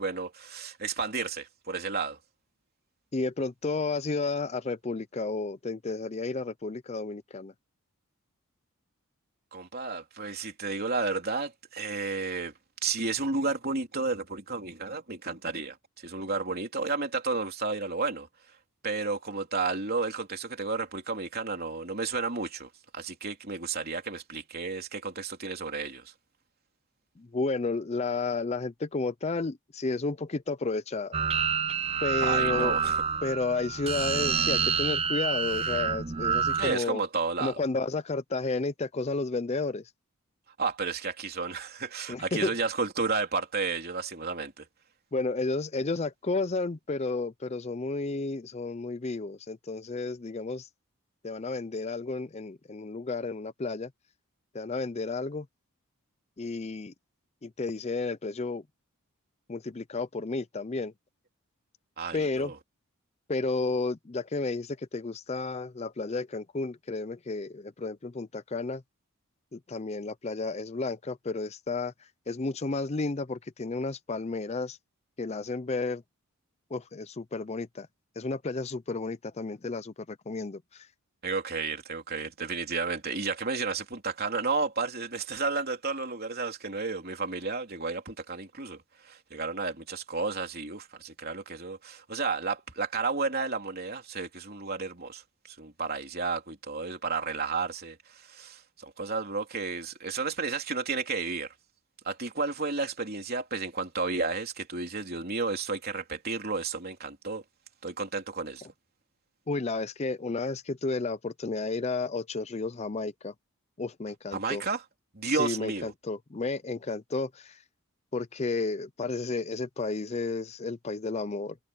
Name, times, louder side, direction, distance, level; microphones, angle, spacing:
voice 1, 0.0-2.2 9.5-12.5 12.8-15.8 16.0-18.3 18.8-26.1 32.2-33.0 36.5-37.6 40.6-44.7 62.0-62.6 81.2-101.5 102.0-107.4 107.8-108.7 114.3-114.8 115.1-115.9, right 4 dB, 45° right, 3.5 m, -32 dB
voice 2, 3.1-7.5 27.2-31.2 32.0-32.8 33.2-37.0 37.4-39.9 42.1-42.5 45.1-50.7 51.2-53.9 54.5-55.5 56.4-56.9 57.4-58.6 59.5-60.9 62.1-62.5 63.3-68.8 69.5-74.8 75.2-76.0 76.7-77.9 78.2-80.9 109.5-113.3 113.8-114.6 115.2-117.6 118.1-121.6, left 3 dB, 30° left, 0.5 m, -32 dB
sound 1, 31.1-36.7, right 6 dB, 25° right, 0.6 m, -28 dB
head